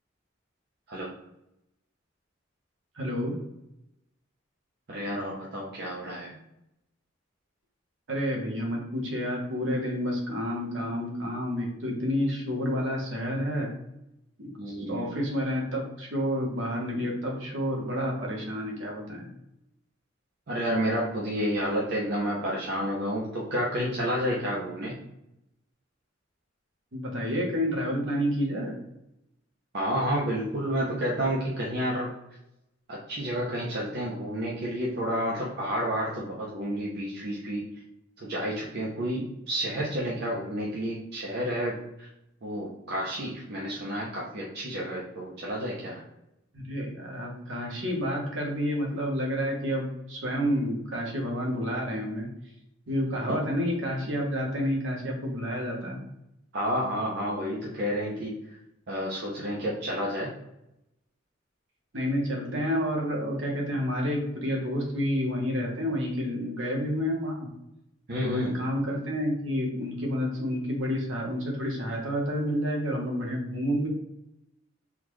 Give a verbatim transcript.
Hello. Hello. अरे यार, और बताओ क्या हो रहा है। अरे भैया मत पूछे यार, पूरे दिन बस काम काम काम। एक तो इतनी शोर वाला शहर है। हम्म। ऑफिस में रहे तब शोर, बाहर निकले तब शोर, बड़ा परेशान है, क्या बताएं। अरे यार, मेरा खुद ही यही हालत है, एकदम मैं परेशान हो गया हूँ। तो क्या कहीं चला जाए क्या घूमने? बताइए, कहीं ट्रैवल प्लानिंग की जाए। हाँ हाँ बिल्कुल, मैं तो कहता हूँ कि कहीं यार अच्छी जगह कहीं चलते हैं घूमने के लिए। थोड़ा मतलब पहाड़ वहाड़ तो बहुत घूम लिए, बीच बीच भी तो जा ही चुके हैं। कोई शहर चलें क्या घूमने के लिए? एक शहर है वो काशी, मैंने सुना है काफी अच्छी जगह है, तो चला जाए क्या? अरे यार, आप काशी बात कर दिए, मतलब लग रहा है कि अब स्वयं काशी भगवान बुला रहे हैं हमें। ये कहावत है ना कि काशी आप जाते नहीं, काशी आपको बुलाया जाता है। हाँ हाँ हाँ, वही तो कह रहे हैं कि अ, सोच रहे हैं कि अब चला जाए। नहीं नहीं, चलते हैं। और क्या कहते हैं, हमारे एक प्रिय दोस्त भी वहीं रहते हैं, वहीं के गए भी हुए हैं वहाँ। हम्म तो एक हम्म। काम करते हैं कि उनकी मदद से, उनकी बड़ी सहा, उनसे थोड़ी सहायता वहायता भी मिल जाएगी और हम लोग बढ़िया घूम घूम भी।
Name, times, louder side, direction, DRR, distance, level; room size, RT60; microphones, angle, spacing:
voice 1, 2.9-3.4 8.1-13.7 14.4-19.3 26.9-28.8 46.5-52.3 52.9-56.0 61.9-67.5 68.2-73.9, equal, 75° right, -1 dB, 1.0 m, -29 dB
voice 2, 4.9-6.3 14.6-15.2 20.5-24.9 29.7-32.1 32.9-37.6 38.2-42.1 42.4-46.0 53.3-53.4 56.5-58.3 58.9-60.3 68.1-68.6, equal, 60° right, -5 dB, 0.7 m, -30 dB
3.8 x 2.4 x 3.0 m, 0.85 s
head